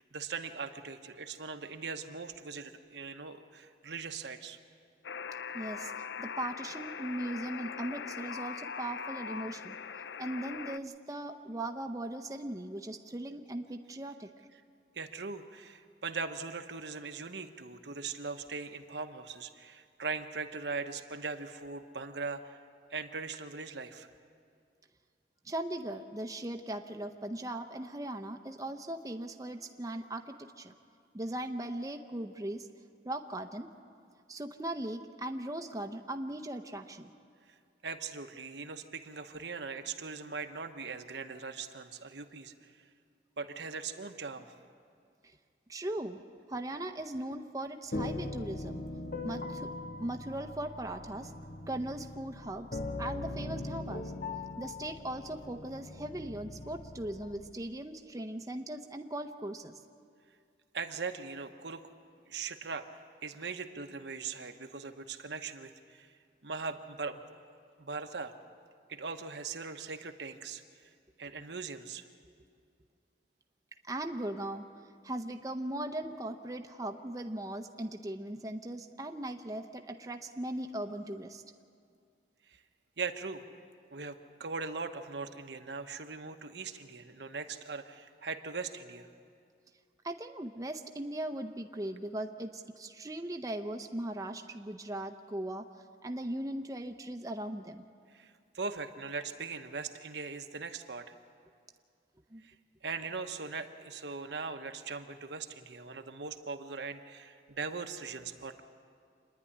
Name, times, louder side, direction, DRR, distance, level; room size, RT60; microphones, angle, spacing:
voice 1, 0.0-4.6 14.9-22.6 22.9-24.1 37.8-42.5 43.4-44.5 60.7-61.8 62.3-62.9 63.2-66.1 66.4-67.2 67.8-68.3 68.9-70.6 71.2-72.0 82.5-82.6 83.0-83.4 83.9-89.1 98.1-101.1 102.4-102.5 102.8-108.6, right 4 dB, 80° right, 6 dB, 1.1 m, -40 dB
Alarm, 5.0-10.8, left 6 dB, 85° left, 0.5 m, -41 dB
voice 2, 5.5-5.9 6.2-9.8 10.2-14.3 25.4-30.7 31.1-32.7 33.0-33.7 34.3-37.1 45.7-46.2 46.5-48.8 49.2-49.7 50.0-51.3 51.7-52.7 53.0-54.1 54.6-59.7 73.8-74.6 75.0-81.4 90.0-95.7 96.0-97.8 102.3-102.5, right 1 dB, 20° right, 4 dB, 0.7 m, -38 dB
sound 1, 47.9-57.5, left 2 dB, 50° left, 0.9 m, -41 dB
26.5 x 10.5 x 9.9 m, 2.3 s
head